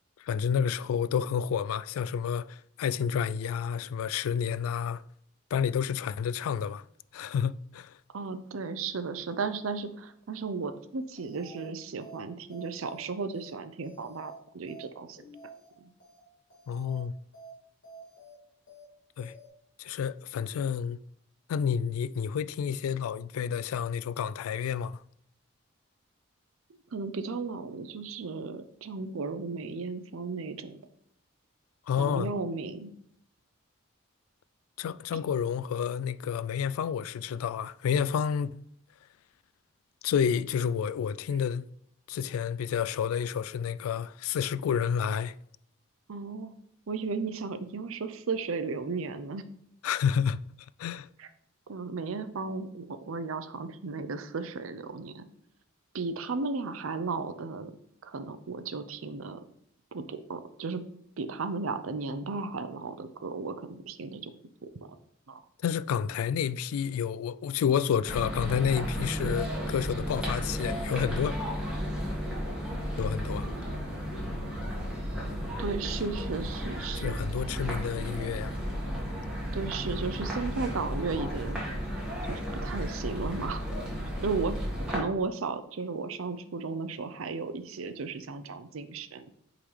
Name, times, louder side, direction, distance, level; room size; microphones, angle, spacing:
voice 1, 0.2-5.0 5.5-6.8 7.1-7.9 16.7-17.1 19.2-19.3 19.8-21.0 21.5-25.0 31.9-32.3 34.8-38.6 40.0-41.7 42.1-45.3 49.8-50.4 50.8-51.1 65.6-71.3 73.0-73.5 77.0-78.6, left 7 dB, 90° left, 0.3 m, -30 dB
voice 2, 8.1-15.2 15.8-15.9 26.9-30.8 32.0-32.9 41.3-41.4 46.1-46.5 46.9-49.4 51.2-51.3 51.7-55.3 55.9-57.7 58.0-59.4 59.9-60.8 61.2-64.3 65.3-65.4 75.6-77.2 79.5-81.6 82.3-83.7 84.2-89.3, right 4 dB, 80° right, 0.6 m, -35 dB
sound 1, 11.2-11.7 12.0-12.2 12.5-13.0 13.3-13.5 13.8-14.3 14.7-14.8 15.2-15.7 16.0-16.2 16.5-17.0 17.3-17.5 17.8-18.3 18.7-18.8 19.2-19.5, right 2 dB, 70° left, 2.3 m, -49 dB
sound 2, 68.0-85.0, equal, 5° right, 1.6 m, -33 dB
8.6 x 3.9 x 3.3 m
head